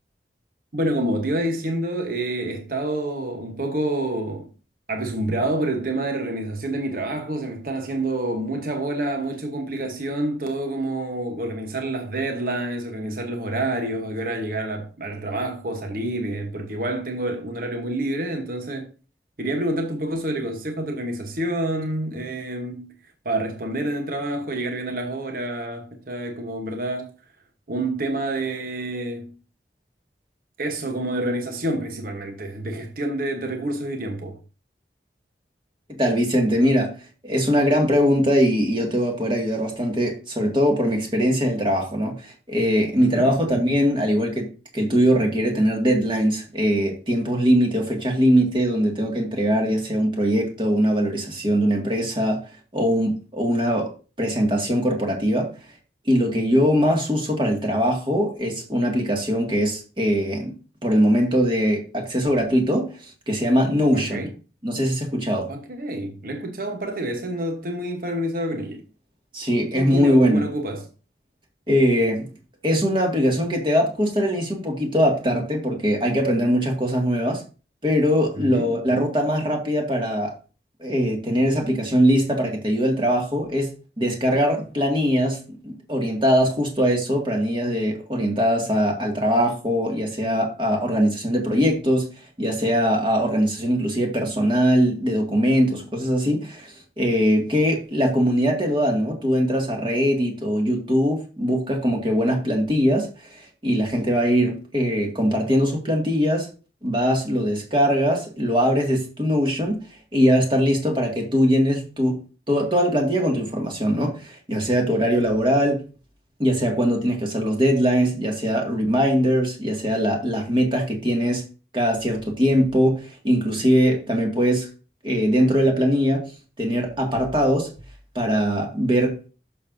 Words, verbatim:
Bueno, como te iba diciendo, eh, he estado un poco apesumbrado por el tema de la organización de mi trabajo. Se me están haciendo mucha bola, mucha complicación, todo como organizar las deadlines, organizar los horarios, a qué hora llegar a la- al trabajo, salir, eh, porque igual tengo un horario muy libre. Entonces quería preguntarte un poco sobre consejos de organización, eh, para responder en el trabajo, llegar bien a las horas, ¿cachai? Como en verdad un tema de eso, como de organización principalmente, de gestión de, de recursos y tiempo. ¿Qué tal, Vicente? Mira, es una gran pregunta y, y yo te voy a poder ayudar bastante, sobre todo por mi experiencia en el trabajo, ¿no? Eh, mi trabajo también, al igual que, que el tuyo, requiere tener deadlines, eh, tiempos límite o fechas límite, donde tengo que entregar ya sea un proyecto, una valorización de una empresa o, un- o una presentación corporativa. Y lo que yo más uso para el trabajo es una aplicación que es, eh, por el momento, de acceso gratuito, que se llama Ok, Notion. No sé si has escuchado. ok. Lo he escuchado un par de veces, no estoy muy familiarizado con ella. Sí, ¿Qué es muy tiene o cómo lo bueno. ocupas? Eh, es una aplicación que te va a costar al inicio un poquito adaptarte porque hay que aprender muchas cosas nuevas, pero Ujú. lo- la ruta más rápida para eh, tener esa aplicación lista para que te ayude el trabajo es descargar planillas orientadas justo a eso, planillas de, orientadas a- al trabajo, ya sea a organización de proyectos, ya sea a organización inclusive personal, de documentos, cosas así eh, que la comunidad te lo da, ¿no? Tú entras a Reddit o YouTube, buscas como que buenas plantillas y la gente va a ir eh, compartiendo sus plantillas, vas, lo descargas, lo abres desde tu Notion y ya va a estar listo para que tú llenes tu, to- toda la plantilla con tu información, ¿no? Ya sea tu horario laboral, ya sea cuándo tienes que hacer los deadlines, ya sea reminders, ya sea la- las metas que tienes cada cierto tiempo, inclusive también puedes eh, dentro de la planilla tener apartados para ver.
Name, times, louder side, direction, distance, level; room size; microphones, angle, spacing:
voice 1, 0.7-4.5 4.9-18.9 19.4-22.9 23.2-27.1 27.7-29.4 30.6-34.4 43.0-43.3 63.9-64.3 65.5-68.8 69.6-70.9 78.3-78.7, right 1 dB, 55° right, 1.1 m, -28 dB
voice 2, 36.0-36.9 37.2-52.4 52.7-53.9 54.2-55.5 56.1-60.5 60.8-62.9 63.3-64.2 64.6-65.5 69.3-70.5 71.7-72.3 72.6-77.4 77.8-80.3 80.8-92.1 92.4-106.5 106.8-109.8 110.1-112.2 112.5-115.8 116.4-121.4 121.7-124.7 125.0-126.3 126.6-127.7 128.1-129.3, equal, 30° right, 2.0 m, -21 dB
11.0 x 6.7 x 2.7 m
head